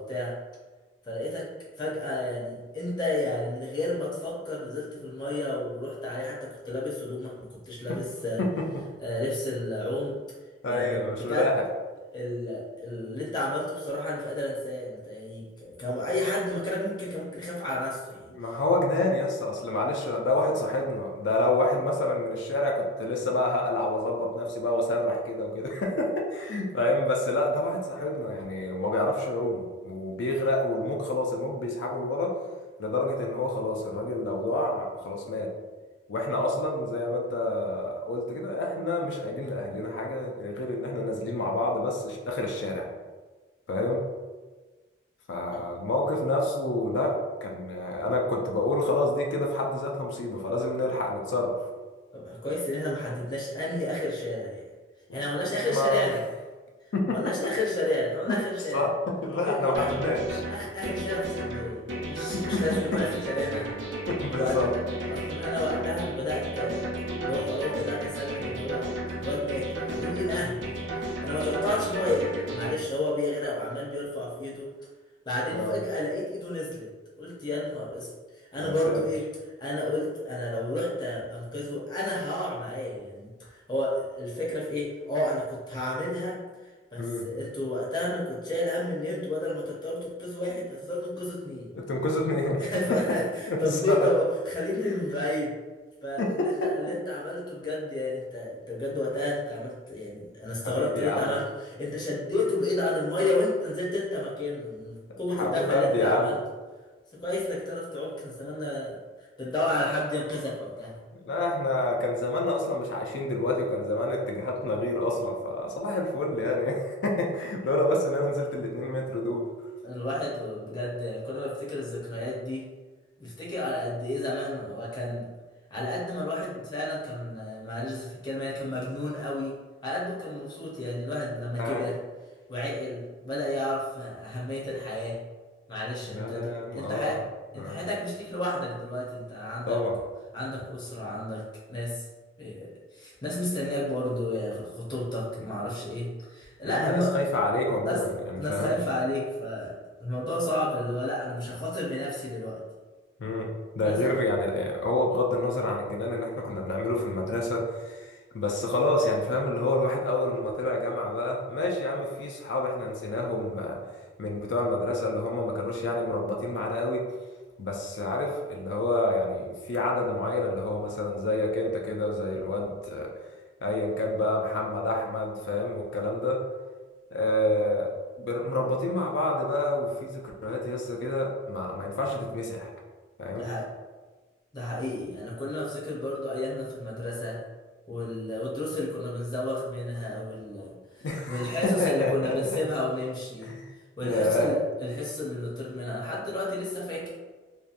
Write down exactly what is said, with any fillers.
بتاع. فلقيتك فجأة يعني انت يعني من غير ما تفكر نزلت في المية ورحت عليه، حتى كنت لابس هدومك ما كنتش لابس آه، آه، لبس العوم. يعني ايوه كل بجد حاجه. ال- اللي انت عملته بصراحة انا مش قادر انساه. انت يعني ك- كان اي حد مكانك ممكن كان ممكن يخاف على نفسه يعني. ما هو جنان يا اسطى، اصل معلش ده واحد صاحبنا، ده لو واحد مثلا من الشارع كنت لسه بقى هقلع واظبط نفسي بقى واسرح كده وكده. فاهم؟ بس لا ده واحد صاحبنا يعني وما بيعرفش يعوم وبيغرق، والموج خلاص الموج بيسحبه لورا، لدرجه ان هو خلاص الراجل لو وقع خلاص مات. واحنا اصلا زي ما انت قلت كده احنا مش قايلين لاهلنا حاجه غير ان احنا نازلين مع بعض بس اخر الشارع. فاهم؟ فالموقف نفسه لا كان، انا كنت بقول خلاص دي كده في حد ذاتها مصيبه فلازم نلحق نتصرف. طب كويس ان احنا ما حددناش انهي اخر شارع يعني. يعني ما قلناش اخر ما شارعنا، ما قلناش اخر شارعنا، احنا قلنا اخر شارع. صح. لا احنا ما آخر, حددناش. اخر شارع في اسكندريه، مش مش لازم يكون اخر شارعنا. وقتها بالظبط. اصلا انا وقتها بدات اللي هو خلاص بدات اسلم اللي هو الواد جاي يقول لي الاهل. انا ما توقعتش ان هو يغرق، معلش هو بيغرق وعمال بيرفع في ايده. بعدين اه فجاه لقيت ايده نزلت، قلت يا نهار اسود. انا يا برضو ايه، ساتر. انا قلت انا لو رحت انقذه انا هقع معاه يعني. هو الفكره في ايه، اه انا كنت هعملها، بس مم. انتوا وقتها انا كنت شايل هم ان انتوا بدل ما تقدروا تنقذوا واحد هتقدروا تنقذوا اتنين. بتنقذوا اتنين. ف... طب ليه، طب صح. خليني من بعيد. فاللي انت اللي انت عملته بجد يعني، انت انت بجد وقتها انت عملت يعني، انا استغربت حبيبي اللي يا انت عم. عملته. انت شديته بعيد عن الميه وانت نزلت انت مكانه من قوة حبيب الدفع اللي قلبي انت يا عم. عملته. بس كويس انك تعرف تعوم، كان زماننا بتدور على حد ينقذك وقتها. لا احنا كان زماننا اصلا مش عايشين دلوقتي، وكان زمان اتجاهاتنا غير اصلا، فصباح الفل يعني. لولا بس ان انا نزلت الاتنين متر دول. الواحد بجد يعني كل ما يفتكر الذكريات دي بيفتكر على قد ايه زمان هو كان، على قد ما الواحد فعلا كان، معلش في الكلمة يعني، كان مجنون قوي، على قد ما كان مبسوط يعني. الواحد لما كبر ايوه. وعقل بدأ يعرف أهمية الحياة. معلش انت دل... يا انت حي... اه انت اه حياتك مش ليك لوحدك دلوقتي، انت عندك طبعا. عندك أسرة، عندك ناس، ناس مستنياك برضه في خطوبتك معرفش ايه. يا عم لا الناس خايفة عليك عموما ناس يعني، ناس فاهم؟ خايفة عليك، فالموضوع صعب اللي هو لا انا مش هخاطر بنفسي دلوقتي. مم. ده لازم. غير يعني هو بغض النظر عن الجنان اللي احنا كنا بنعمله في المدرسة، بس خلاص يعني فاهم اللي هو الواحد أول ما طلع جامعة بقى ماشي يا عم في صحاب احنا نسيناهم من بتوع المدرسة اللي هم ما كانوش يعني مربطين معانا قوي، بس عارف اللي هو يعني في عدد معين اللي هو مثلا زيك انت كده وزي الواد آه، ايا كان بقى محمد احمد فاهم والكلام ده. آه، بن- مربطين مع بعض بقى وفي ذكريات يسطا كده ما, ما ينفعش تتمسح. ده فاهم؟ ح- ده حقيقي، انا كل ما افتكر برضو ايامنا في المدرسة وال... والدروس اللي كنا بنزوغ منها وال... والحصص اللي كنا بنسيبها ونمشي، والحصص ال... يا الحصص اللي بنطير منها، أنا لحد دلوقتي لسه فاكر.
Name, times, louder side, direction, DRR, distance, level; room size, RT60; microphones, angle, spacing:
voice 1, 1.1-1.5 1.8-8.4 9.0-10.2 10.6-11.5 12.1-18.3 45.5-45.6 52.1-54.6 55.1-56.2 57.1-58.9 59.3-59.9 60.5-63.8 64.4-64.6 65.1-66.8 67.2-74.7 75.3-76.9 77.2-78.1 78.3-79.2 79.6-86.4 86.9-91.7 92.6-95.6 96.0-106.4 107.2-109.0 109.4-111.0 119.8-122.7 123.2-125.2 125.7-132.0 132.5-135.2 135.7-137.2 137.5-139.8 140.3-141.4 141.7-142.1 142.4-147.2 147.8-148.0 148.3-149.7 150.0-152.6 153.8-154.1 183.4-183.7 184.5-187.4 187.9-193.5 194.0-197.1, left 1 dB, 25° left, -5 dB, 0.6 m, -31 dB
voice 2, 8.4-8.8 10.6-11.7 18.3-32.3 32.8-35.5 36.1-42.9 43.7-44.0 45.3-51.5 55.1-55.2 55.5-56.0 56.9-57.3 58.3-58.4 58.7-60.4 62.3-63.0 64.1-64.7 75.5-75.8 78.6-79.0 87.0-87.3 91.7-92.6 92.9-93.0 93.5-94.0 94.8-95.0 96.2-96.7 100.6-101.4 105.4-106.4 111.1-119.4 131.6-131.9 136.1-137.2 137.6-137.8 139.6-139.9 146.6-148.7 153.2-153.5 153.7-158.1 158.3-163.8 164.2-167.0 167.6-173.1 173.6-176.4 177.1-177.9 178.2-182.7 183.2-183.5 191.0-192.6 193.4-193.7 194.0-194.5, left 2 dB, 75° left, 0 dB, 0.4 m, -28 dB
sound 1, 59.7-72.7, right 1 dB, 80° right, 0.5 m, -33 dB
2.7 x 2.2 x 2.4 m, 1.3 s
head